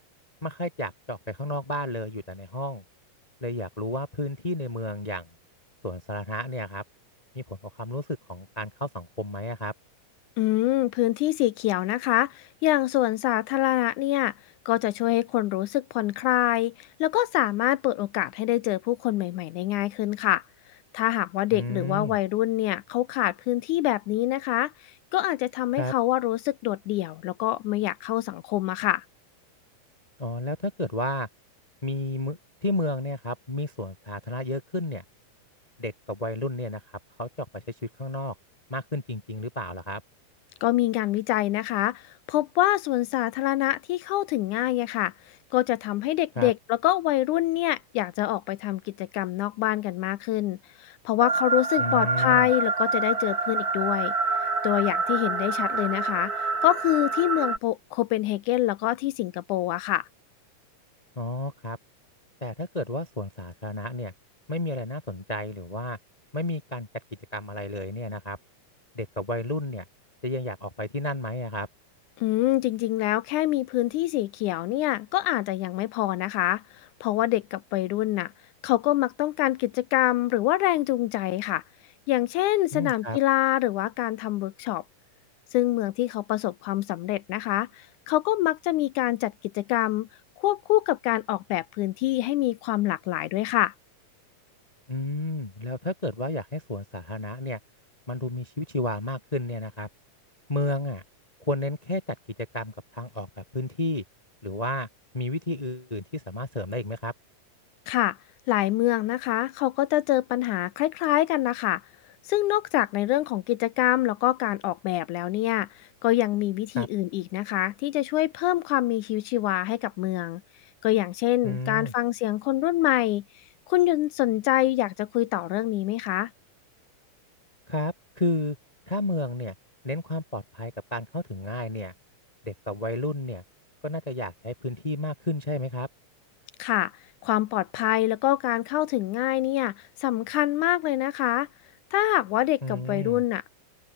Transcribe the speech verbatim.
ไม่ค่อยอยากจะออกไปข้างนอกบ้านเลยอยู่แต่ในห้องเลยอยากรู้ว่าพื้นที่ในเมืองอย่างสวนสาธารณะเนี่ยครับมีผลต่อความรู้สึกของการเข้าสังคมไหมอะครับอืมพื้นที่สีเขียวนะคะอย่างสวนสาธารณะเนี่ยก็จะช่วยให้คนรู้สึกผ่อนคลายแล้วก็สามารถเปิดโอกาสให้ได้เจอผู้คนใหม่ๆได้ง่ายขึ้นค่ะถ้าหากว่าอืเด็กหรือว่ามวัยรุ่นเนี่ยเขาขาดพื้นที่แบบนี้นะคะก็อาจจะทำให้เขาว่าครับรู้สึกโดดเดี่ยวแล้วก็ไม่อยากเข้าสังคมอะค่ะ อ๋อแล้วถ้าเกิดว่ามีเมืองที่เมืองเนี่ยครับมีสวนสาธารณะเยอะขึ้นเนี่ยเด็กกับวัยรุ่นเนี่ยนะครับเขาจะออกไปใช้ชีวิตข้างนอกมากขึ้นจริงๆหรือเปล่าล่ะครับก็มีงานวิจัยนะคะพบว่าสวนสาธารณะที่เข้าถึงง่ายอะค่ะก็จะทำให้เครับด็กๆแล้วก็วัยรุ่นเนี่ยอยากจะออกไปทำกิจกรรมนอกบ้านกันมากขึ้นเพราะว่าเขารู้สึกปลอดภัยอาแล้วก็จะได้เจอเพื่อนอีกด้วยตัวอย่างที่เห็นได้ชัดเลยนะคะก็คือที่เมืองโปโคเปนเฮเกนแล้วก็ที่สิงคโปร์อะค่ะ อ๋อครับแต่ถ้าเกิดว่าสวนสาธารณะเนี่ยไม่มีอะไรน่าสนใจหรือว่าไม่มีการจัดกิจกรรมอะไรเลยเนี่ยนะครับเด็กกับวัยรุ่นเนี่ยจะยังอยากออกไปที่นั่นไหมอะครับอืมจริงๆแล้วแค่มีพื้นที่สีเขียวเนี่ยก็อาจจะยังไม่พอนะคะเพราะว่าเด็กกับวัยรุ่นน่ะเขาก็มักต้องการกิจกรรมหรือว่าแรงจูงใจค่ะอย่างเช่นสนามอืมครับกีฬาหรือว่าการทำเวิร์กช็อปซึ่งเมืองที่เขาประสบความสำเร็จนะคะเขาก็มักจะมีการจัดกิจกรรมควบคู่กับการออกแบบพื้นที่ให้มีความหลากหลายด้วยค่ะ อืมแล้วถ้าเกิดว่าอยากให้สวนสาธารณะเนี่ยมันดูมีชีวิตชีวามากขึ้นเนี่ยนะครับเมืองอะควรเน้นแค่จัดกิจกรรมกับทางออกแบบพื้นที่หรือว่ามีวิธีอื่นที่สามารถเสริมได้อีกไหมครับค่ะหลายเมืองนะคะเขาก็จะเจอปัญหาคล้ายๆกันนะคะซึ่งนอกจากในเรื่องของกิจกรรมแล้วก็การออกแบบแล้วเนี่ยก็ยังมีวิธีอื่นครับอีกนะคะที่จะช่วยเพิ่มความมีชีวิตชีวาให้กับเมืองก็อย่างเช่นอืการฟังม เสียงคนรุ่นใหม่คุณยนต์สนใจอยากจะคุยต่อเรื่องนี้ไหมคะ ครับคือถ้าเมืองเนี่ยเน้นความปลอดภัยกับการเข้าถึงง่ายเนี่ยเด็กกับวัยรุ่นเนี่ยก็น่าจะอยากใช้พื้นที่มากขึ้นใช่ไหมครับค่ะความปลอดภัยแล้วก็การเข้าถึงง่ายเนี่ยสำคัญมากเลยนะคะถ้าหากว่าเด็กอืกับวัยรุ่นมน่ะ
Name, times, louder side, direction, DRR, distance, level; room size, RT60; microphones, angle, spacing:
voice 1, 0.4-2.8 3.4-5.3 5.8-6.8 7.3-9.7 21.5-22.2 25.8-25.9 30.2-31.3 31.8-35.0 35.8-36.8 37.2-38.3 38.7-40.0 46.3-46.5 51.8-52.5 61.1-61.8 62.4-64.1 64.5-66.0 66.3-66.9 67.3-68.4 68.9-69.8 70.2-71.7 82.7-83.2 94.9-97.6 98.1-99.9 100.5-101.0 101.4-104.0 104.4-104.9 105.1-107.1 116.7-116.9 121.4-121.9 127.7-128.6 128.9-129.5 129.8-131.9 132.4-133.4 133.8-135.9 142.6-143.2, left 1 dB, 30° left, 0.6 m, -31 dB
voice 2, 10.4-14.3 14.7-20.4 20.9-24.7 25.1-29.0 40.6-45.1 45.5-54.1 54.6-60.1 72.2-76.6 77.0-78.3 78.6-81.6 82.1-84.8 85.5-90.1 90.4-93.7 107.9-108.2 108.5-111.8 112.3-115.7 116.0-120.4 120.8-123.2 123.7-126.3 136.6-136.9 137.2-139.7 140.0-141.5 141.9-143.5, left 16 dB, 75° left, 2.0 m, -25 dB
sound 1, 51.2-57.6, right 4 dB, 25° right, 3.2 m, -27 dB
open air
omnidirectional pair, 3.9 m